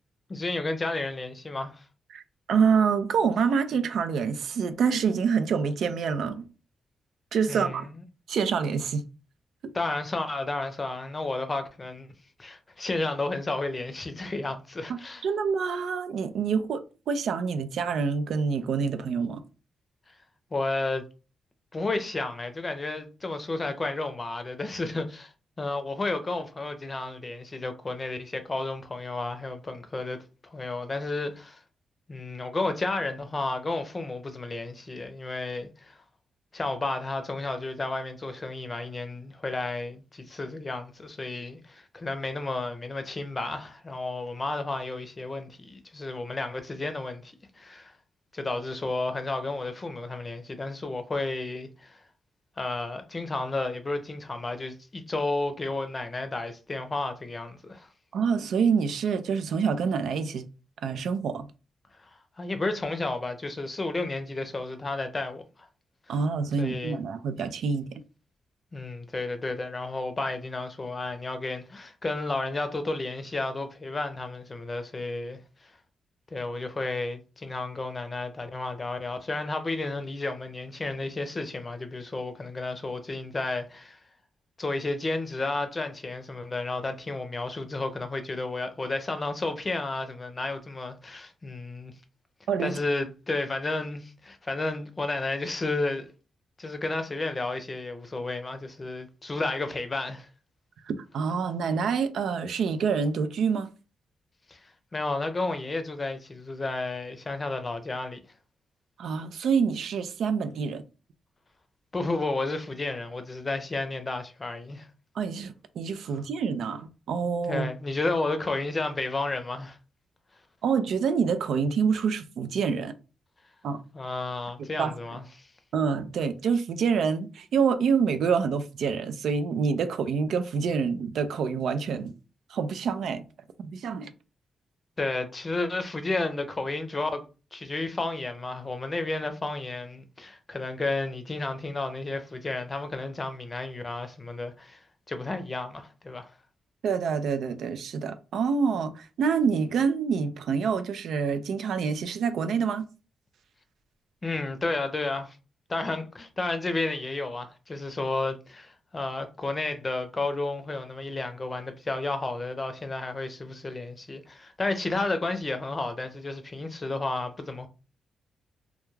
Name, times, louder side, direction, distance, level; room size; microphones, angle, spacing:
voice 1, 0.3-1.8 7.5-8.0 9.7-12.1 12.4-15.2 20.5-21.1 21.7-25.3 25.6-31.6 32.1-36.0 36.5-47.9 48.3-52.0 52.6-57.9 62.0-62.1 62.4-65.7 66.6-67.0 68.7-75.7 76.3-84.0 84.6-91.9 92.6-96.1 96.6-100.3 104.5-108.2 111.9-114.9 116.1-116.2 117.5-119.8 123.9-125.5 135.0-137.2 137.5-144.8 145.1-146.3 154.2-155.4 155.7-167.7, left 2 dB, 35° left, 0.6 m, -32 dB
voice 2, 2.5-6.5 7.3-7.9 8.3-9.1 9.6-9.7 14.9-19.4 58.1-60.5 60.8-61.5 66.1-67.9 92.5-92.8 100.9-103.7 109.0-110.8 115.2-117.7 120.6-123.0 123.6-123.8 124.6-124.9 125.7-132.1 132.5-133.2 133.6-134.1 146.8-152.9, right 6 dB, 75° right, 0.3 m, -27 dB
2.3 x 2.2 x 3.1 m
cardioid pair, 60°, 0 cm